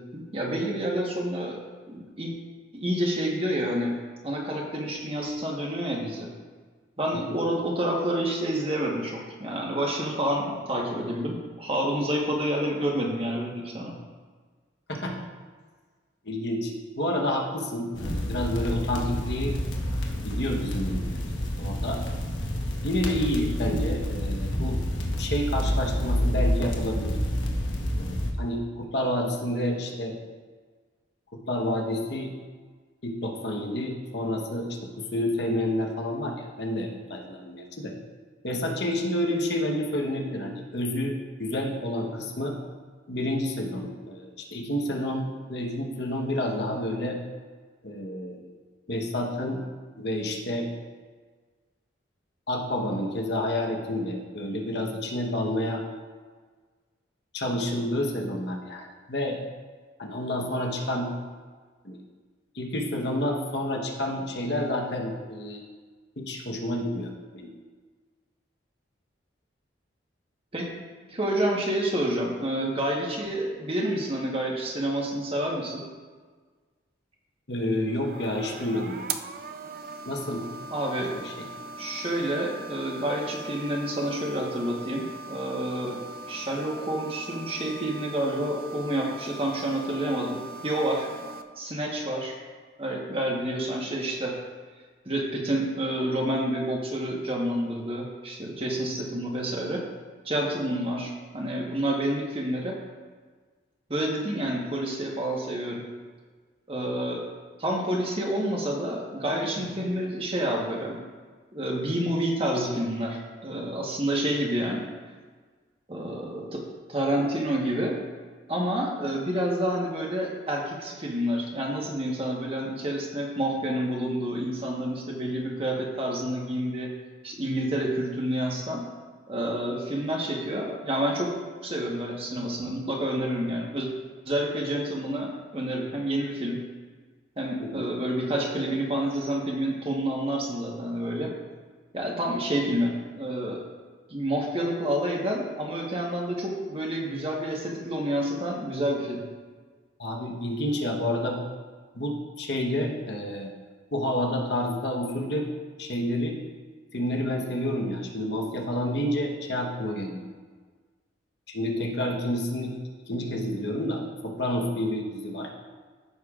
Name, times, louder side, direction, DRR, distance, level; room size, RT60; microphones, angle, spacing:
voice 1, 0.1-1.6 1.9-2.3 2.7-4.0 4.2-6.3 7.0-13.9 70.5-70.7 71.1-75.9 80.7-81.1 81.8-86.0 86.3-91.1 91.6-92.4 92.8-94.3 95.0-99.8 100.2-102.8 103.9-105.8 106.7-107.2 107.6-111.0 111.5-114.9 115.9-118.0 118.5-126.9 127.2-128.8 129.3-131.3 131.6-133.9 134.2-136.6 137.4-141.3 141.9-143.6 144.1-149.2, right 1 dB, 30° right, -1 dB, 1.2 m, -29 dB
voice 2, 16.2-19.5 20.2-21.0 21.6-22.0 22.8-24.8 25.2-27.1 28.0-30.2 31.3-32.3 33.0-37.9 38.4-42.6 43.1-47.2 47.8-48.4 48.9-49.6 50.0-50.7 52.5-55.8 57.3-59.4 60.0-61.1 61.8-62.0 62.5-65.6 66.2-67.5 77.5-79.0 80.1-80.5 81.0-81.3 129.4-129.6 137.6-137.8 150.0-151.4 151.9-153.5 153.9-155.5 155.8-156.4 156.9-160.3 161.5-162.7 163.1-165.5, left 1 dB, 60° left, 1 dB, 1.1 m, -29 dB
sound 1, 17.9-28.3, equal, 80° left, 1.2 m, -28 dB
sound 2, 77.9-91.4, right 3 dB, 50° right, 0.4 m, -40 dB
14.0 x 6.6 x 2.5 m, 1.5 s
head